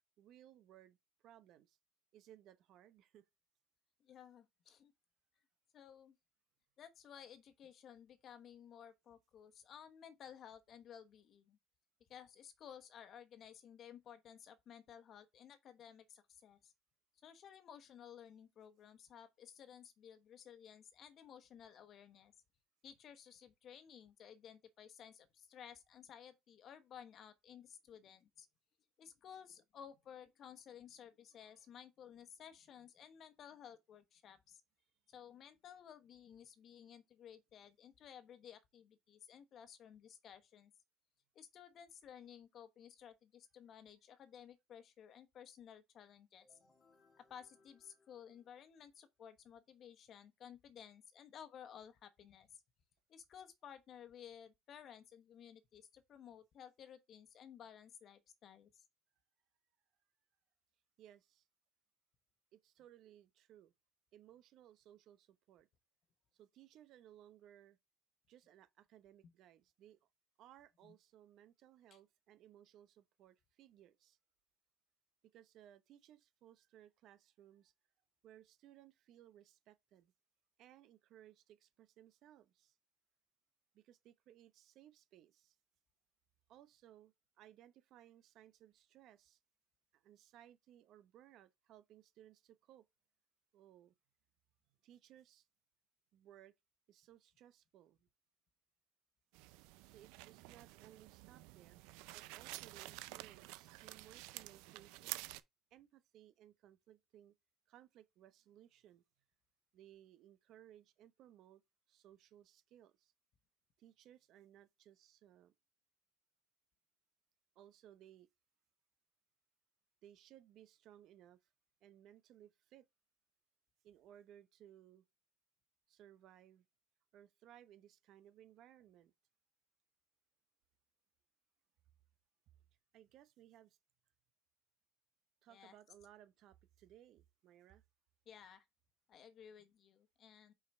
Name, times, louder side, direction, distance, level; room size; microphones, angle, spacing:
voice 1, 0.2-1.0 1.2-1.8 2.1-3.2 31.3-31.7 61.0-61.5 62.5-63.7 64.1-65.7 66.3-67.8 68.3-70.1 70.4-74.2 75.2-77.7 78.2-80.1 80.6-82.8 83.7-85.6 86.5-89.4 89.9-92.9 93.5-93.9 94.8-95.5 96.1-96.5 96.9-98.1 99.9-105.2 105.7-107.3 107.7-109.0 109.7-111.6 111.9-113.1 113.8-115.5 117.6-118.3 120.0-121.4 121.8-122.9 123.8-125.0 125.9-126.7 127.1-129.1 132.9-133.8 135.4-137.8, right 11 dB, 60° right, 0.8 m, -62 dB
voice 2, 4.0-4.9 5.7-6.2 6.8-11.6 12.1-16.7 17.2-22.3 22.8-28.5 29.0-34.6 35.1-40.7 41.3-46.6 47.2-52.6 53.1-58.8 69.2-69.3 70.8-70.9 71.9-72.0 135.5-135.7 138.3-138.6 139.1-140.5, left 8 dB, 50° left, 1.2 m, -56 dB
sound 1, 46.4-49.1, left 3 dB, 30° left, 1.6 m, -73 dB
sound 2, 99.3-105.4, right 19 dB, 85° right, 0.4 m, -50 dB
5.7 x 4.9 x 4.3 m
cardioid pair, 120°, 0 cm